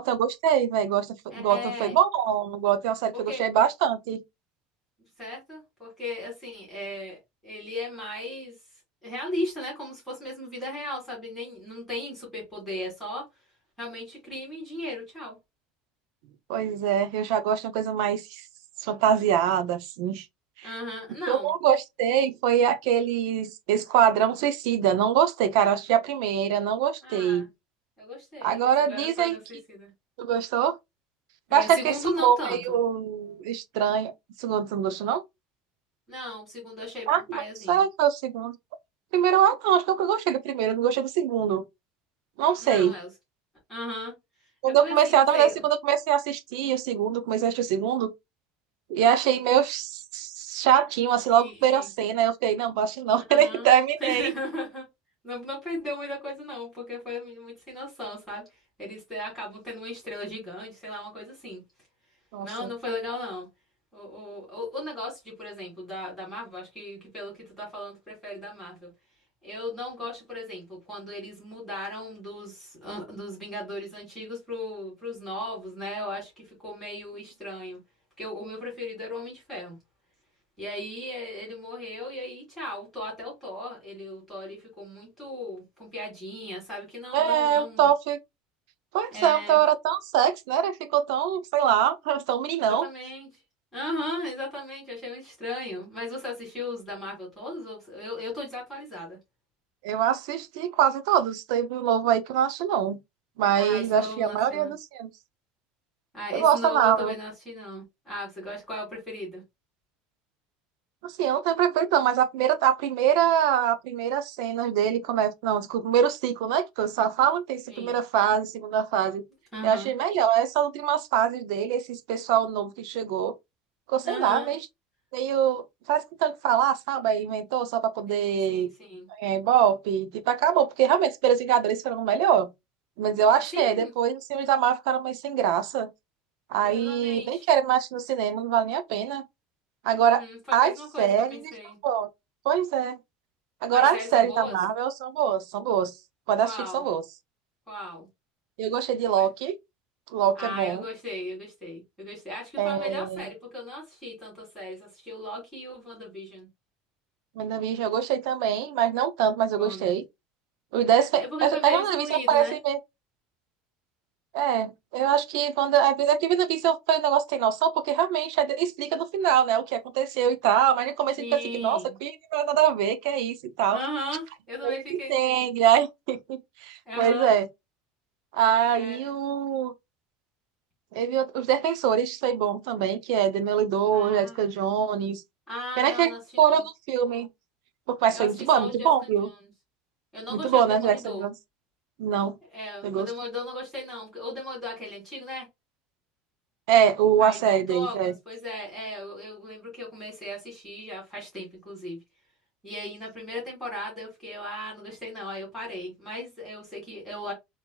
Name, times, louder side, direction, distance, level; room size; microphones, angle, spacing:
voice 1, 0.0-4.2 16.5-18.4 18.8-20.2 20.6-20.7 21.3-27.5 28.4-29.3 30.2-30.8 31.5-34.1 34.4-35.2 37.1-37.2 37.7-38.6 39.1-41.6 42.4-42.9 44.6-48.1 48.9-54.3 62.3-62.7 87.1-88.2 88.9-92.9 99.8-103.0 103.4-105.1 106.3-107.1 111.0-119.2 119.6-123.3 123.9-124.6 125.1-128.7 129.2-132.5 133.0-135.9 136.5-139.2 139.8-140.2 140.5-141.4 141.8-142.1 142.5-143.0 143.6-145.9 146.3-147.0 148.6-149.5 150.1-150.8 152.6-153.3 157.4-160.0 160.7-162.8 164.3-173.8 174.6-177.5 178.3-179.7 180.9-185.2 185.8-186.1 186.4-187.3 187.9-189.3 190.3-191.3 192.0-192.3 192.8-193.1 196.7-198.1, right 9 dB, 75° right, 0.5 m, -24 dB
voice 2, 1.3-2.0 3.3-3.4 5.2-7.2 7.4-8.5 9.0-13.2 13.8-15.4 20.6-21.5 27.0-27.5 28.0-29.9 31.5-32.8 36.1-37.8 42.6-43.1 43.7-44.1 44.7-45.5 51.3-51.9 53.3-53.7 54.0-54.9 55.2-58.4 58.8-61.6 62.4-63.5 63.9-68.9 69.4-77.8 78.2-79.8 80.6-87.9 89.1-89.6 92.6-93.3 93.7-99.2 103.6-104.7 106.1-109.4 117.7-118.0 119.5-119.9 124.0-124.6 128.1-129.1 133.5-133.9 136.6-137.5 140.0-141.8 143.7-144.6 146.4-146.8 147.7-148.1 149.1-149.3 150.4-156.5 159.6-160.0 161.2-162.6 171.2-172.0 173.7-175.5 176.9-177.3 178.8-179.1 183.9-184.5 185.5-186.6 188.1-188.9 189.2-189.3 190.1-191.3 192.5-195.5 197.2-202.0 202.6-207.3, left 1 dB, 5° left, 2.2 m, -37 dB
4.4 x 2.9 x 2.2 m
cardioid pair, 175°, 3 cm